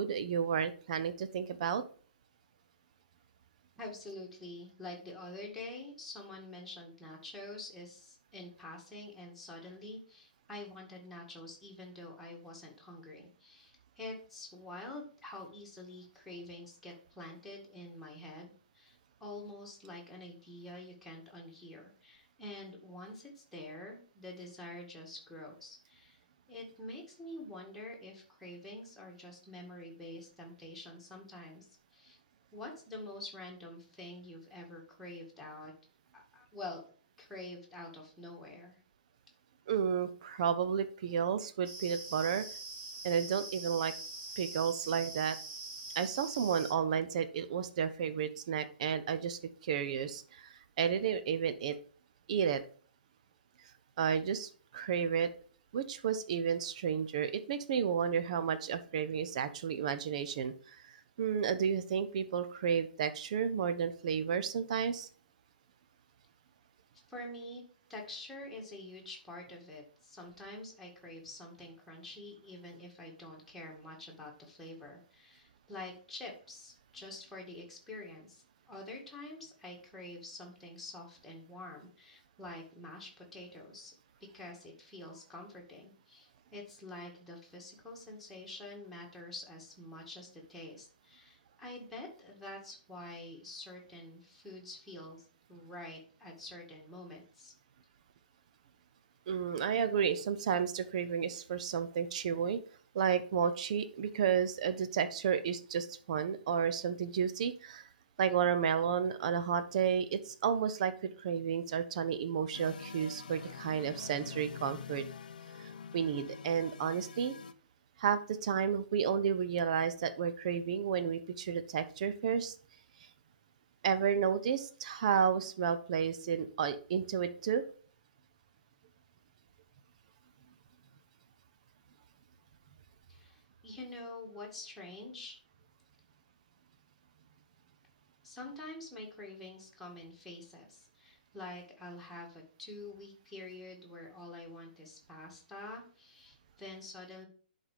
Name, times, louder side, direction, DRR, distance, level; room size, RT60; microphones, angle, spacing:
voice 1, 0.0-1.8 39.7-42.4 43.0-43.9 44.4-45.4 46.0-51.8 52.3-52.6 54.0-55.3 55.7-60.9 61.2-65.1 99.3-102.6 102.9-107.9 108.2-115.0 115.6-117.3 118.0-122.5 123.8-127.6, right 7 dB, 45° right, 12 dB, 0.6 m, -32 dB
voice 2, 3.8-26.2 26.5-32.2 32.5-35.7 36.1-36.8 37.2-38.8 67.1-67.6 67.9-83.9 84.3-97.5 133.1-135.4 138.2-147.3, left 2 dB, ahead, -2 dB, 2.0 m, -47 dB
sound 1, 41.6-46.7, right 2 dB, 25° right, 1.8 m, -44 dB
sound 2, 112.5-117.5, left 6 dB, 60° left, 0.5 m, -46 dB
11.0 x 4.1 x 3.3 m, 0.43 s
figure-of-eight pair, 120°, 5 cm